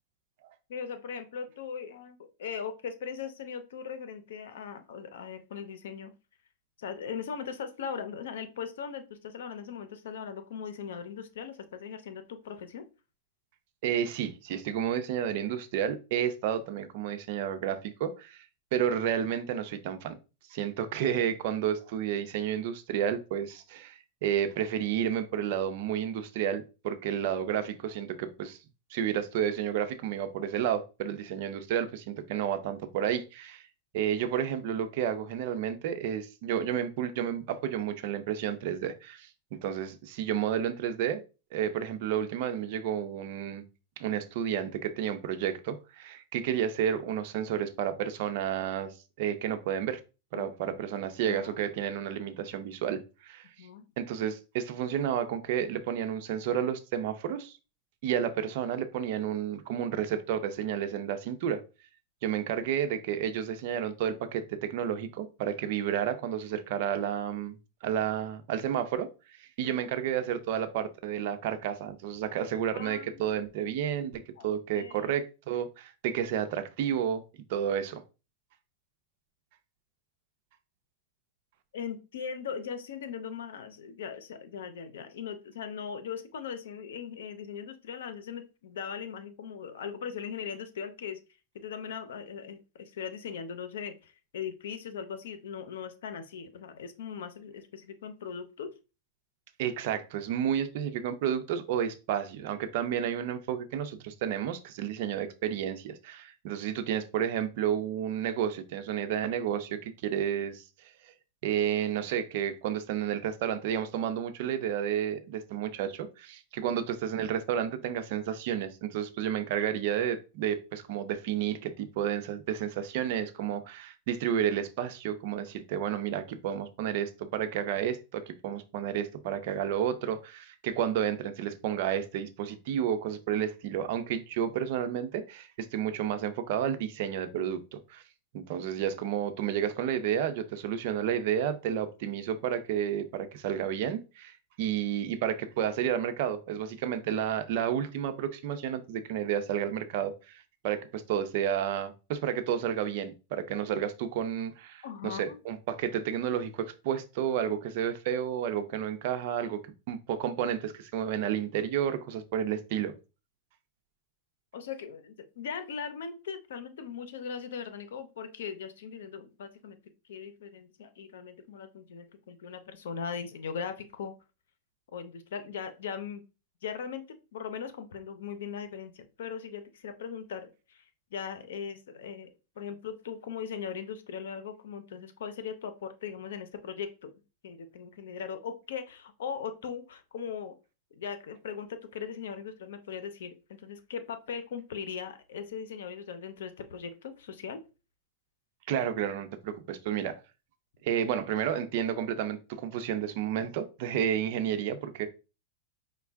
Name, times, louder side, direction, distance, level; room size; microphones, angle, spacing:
voice 1, 0.7-6.1 6.8-12.8 50.3-50.8 51.3-51.6 53.6-53.8 69.6-69.7 72.7-73.7 74.4-74.5 74.8-75.1 81.7-91.2 91.5-98.7 154.8-155.4 164.5-169.8 170.1-174.1 174.9-176.2 176.6-180.8 181.1-187.1 187.4-190.6 190.9-197.6, left 7 dB, 85° left, 0.7 m, -39 dB
voice 2, 13.8-18.4 18.7-20.2 20.5-28.6 28.9-33.7 33.9-41.2 41.5-43.6 44.0-50.0 50.3-53.5 54.0-57.5 58.0-61.6 62.2-69.1 69.4-77.2 77.5-78.0 99.6-110.6 111.4-138.0 138.3-159.6 159.9-162.9 198.7-200.2 200.8-205.1, right 9 dB, 60° right, 0.6 m, -31 dB
5.2 x 2.3 x 3.5 m
supercardioid pair, 145°, 0 cm